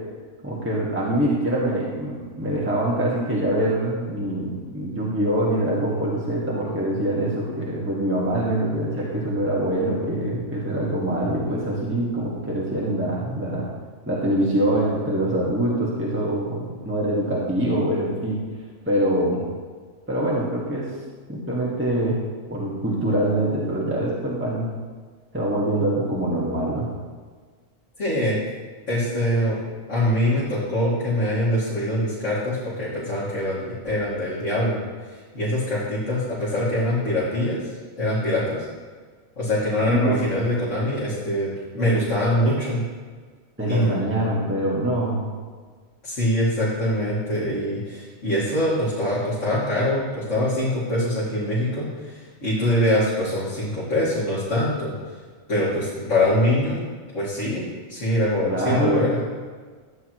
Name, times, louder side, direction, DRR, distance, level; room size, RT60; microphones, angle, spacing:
voice 1, 0.4-13.7 14.1-18.4 18.9-19.4 20.1-20.9 21.3-22.2 22.5-24.7 25.3-26.9 39.9-40.2 43.6-45.3 58.4-59.1, right 1 dB, 10° right, -6 dB, 1.8 m, -24 dB
voice 2, 28.0-28.4 28.9-29.6 29.9-34.8 35.3-37.6 38.0-38.6 39.4-41.5 41.8-42.8 43.7-43.9 46.0-54.9 55.5-56.8 57.1-59.2, left 1 dB, 65° left, -10 dB, 3.1 m, -23 dB
14.5 x 9.9 x 3.1 m, 1.5 s
omnidirectional pair, 1.4 m